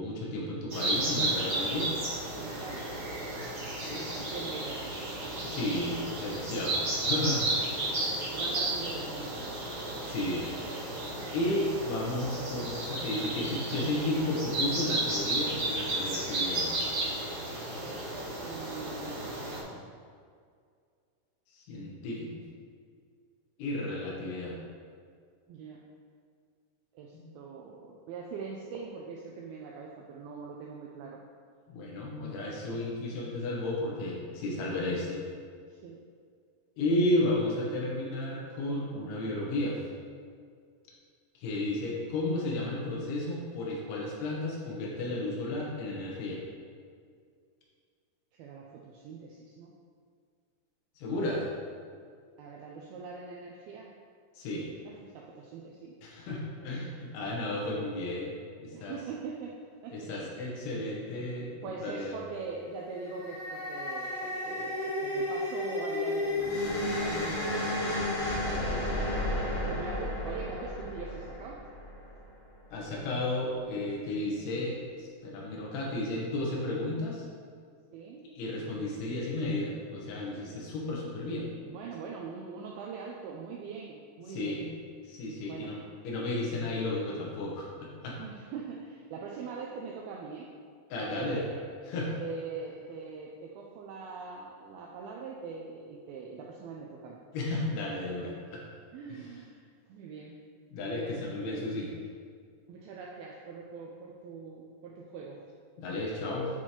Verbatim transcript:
mucho tiempo en tu país. Sí, demasiado. Sí. Y vamos a pedir que yo soy químico por curso, la teoría y la relatividad. Científico y relatividad. Ya. Esto, voy a decir Einstein porque es el que me viene a la cabeza, pero no lo tengo muy claro. Bueno, otra vez tu intuición te salvó porque sí es Albert Einstein. Sí. Y vamos a terminar con una biología que dice, ¿cómo se llama el proceso por el cual las plantas convierten la luz solar en energía? Será la fotosíntesis, ¿no? ¿Segura? A ver, la luz solar en energía, Sí. la, fo- la fotosíntesis. Ah, no, pues muy bien. Estás, estás excelente en Pues es realidad. porque, ya te digo que es porque, porque, porque repaso a diario los libros y tal, y me acuerdo. Oye, ¿cuántos puntillos has sacado? Has sacado, eh, te hice, espera, miro acá, te hice doce preguntas Sí. y respondiste diez y media. O sea, lo hiciste súper, súper bien. Bueno, bueno, un, un notable alto. Muy bien, muy bien. Sí, sí, sí. Y Bueno, no, y no me dijiste nada ilógico tampoco. la próxima vez te me toca a mí, ¿eh? Ah, dale. Te, te- te cojo la, la palabra y, te, y, te, y la próxima vez me toca a mí. Dale de una. Muy bien. Dale, que estés muy bien, Susi. Muchas gracias por, por, por tu, por tu juego. Dale, chao.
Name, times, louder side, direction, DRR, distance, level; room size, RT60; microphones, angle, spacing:
voice 1, 0.0-1.9 3.8-4.1 5.4-7.5 8.1-8.2 10.0-10.5 11.3-16.6 21.5-22.4 23.6-24.6 27.1-27.2 31.7-35.2 36.8-39.8 41.4-46.4 51.0-51.5 54.4-54.6 56.0-58.3 58.6-59.0 59.9-62.2 72.7-77.3 78.4-81.5 84.3-84.7 85.0-88.2 90.9-91.4 91.9-92.1 97.3-98.6 100.7-101.9 105.8-106.5, left 1 dB, 75° left, -3 dB, 2.9 m, -33 dB
sound 1, 0.7-19.6, right 2 dB, 50° right, 2.0 m, -33 dB
voice 2, 2.3-3.3 3.9-5.1 8.3-9.6 18.4-19.2 25.5-25.9 26.9-31.2 34.3-34.4 35.7-36.0 48.3-49.7 52.4-53.9 54.4-55.9 58.7-59.6 59.8-60.5 61.6-67.7 68.4-71.6 77.9-78.3 81.6-84.7 85.5-85.7 87.9-90.5 91.2-91.7 92.2-97.2 98.9-99.6 99.9-100.4 100.9-101.3 102.7-105.4, right 5 dB, 85° right, -2 dB, 2.2 m, -42 dB
sound 2, 62.9-72.2, left 1 dB, 60° left, 1.5 m, -32 dB
9.6 x 4.5 x 2.9 m, 2.1 s
omnidirectional pair, 4.9 m